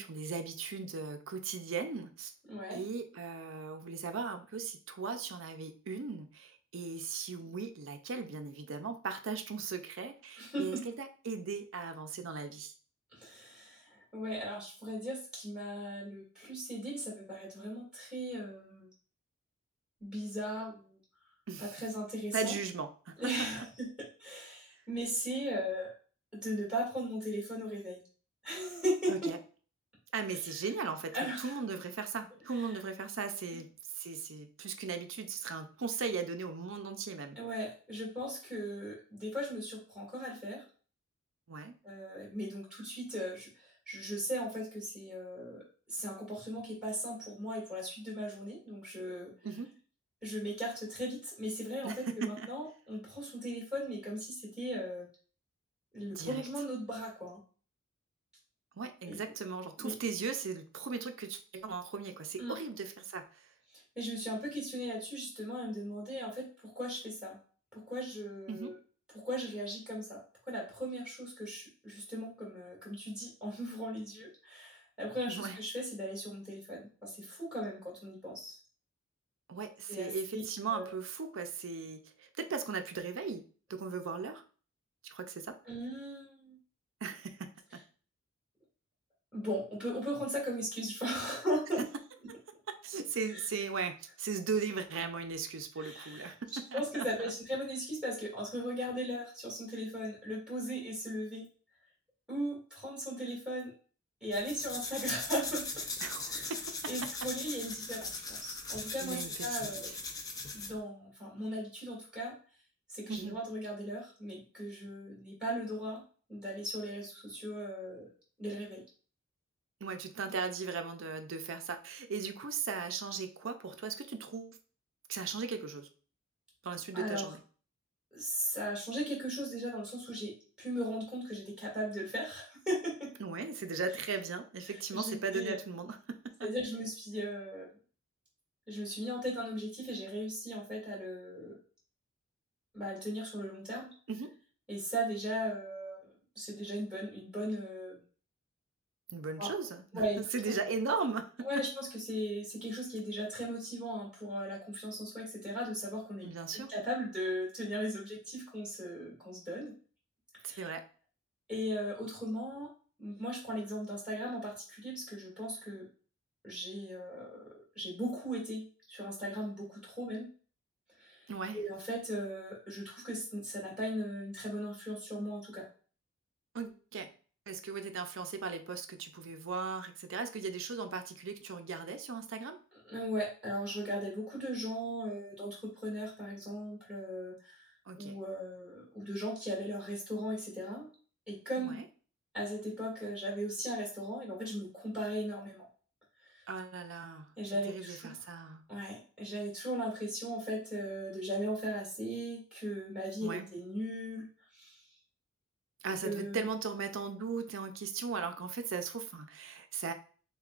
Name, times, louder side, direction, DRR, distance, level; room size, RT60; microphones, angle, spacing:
voice 1, 0.0-2.3 2.7-12.7 21.5-21.8 22.3-23.7 29.1-29.4 30.1-33.7 34.0-37.4 41.5-41.7 49.4-49.7 51.8-52.5 56.1-56.4 58.8-63.2 68.5-68.7 75.3-75.6 79.5-84.4 85.0-85.6 87.0-87.5 92.3-92.4 92.8-97.3 106.0-106.7 109.0-110.0 113.1-113.4 119.8-124.6 125.1-125.9 126.6-127.4 133.2-136.2 144.1-144.3 149.1-149.9 150.2-151.5 156.2-156.7 160.4-160.8 171.3-171.6 176.5-177.1 177.5-182.6 187.9-188.2 191.6-191.8 196.5-197.3 197.7-198.6 203.2-203.5 205.8-209.9, right 5 dB, 70° right, 7 dB, 0.5 m, -38 dB
voice 2, 2.5-2.8 10.4-10.8 13.1-18.9 20.0-21.0 21.6-22.6 23.2-23.9 24.2-25.9 26.3-28.0 28.4-29.3 30.3-30.7 31.1-31.6 32.6-32.7 33.5-33.6 37.4-40.6 41.8-43.5 43.9-45.6 45.9-49.3 50.2-55.1 55.9-57.4 59.1-59.2 59.8-59.9 62.4-62.5 64.0-67.4 67.7-68.7 69.1-70.2 70.5-78.6 79.9-80.4 80.7-80.9 85.7-86.6 89.3-91.8 95.8-96.3 96.7-101.4 102.3-103.7 104.2-105.9 106.3-106.5 106.9-109.9 110.5-112.4 112.9-116.0 116.3-118.1 118.4-118.8 126.9-127.3 128.1-130.3 130.6-133.1 134.9-135.5 136.4-137.7 138.7-141.6 142.7-143.9 144.7-146.1 146.4-148.0 149.4-149.5 149.9-150.6 151.4-159.7 160.5-160.7 161.5-162.7 163.0-165.9 166.4-168.6 168.9-170.3 171.0-171.2 171.5-175.6 182.8-187.6 188.0-190.9 191.3-191.8 192.3-195.7 197.4-198.2 198.7-204.3 204.5-204.8 206.0-206.5, equal, 5° right, -4 dB, 2.0 m, -38 dB
sound 1, 104.3-110.8, left 3 dB, 15° left, 0.5 m, -40 dB
6.6 x 2.3 x 2.4 m, 0.39 s
head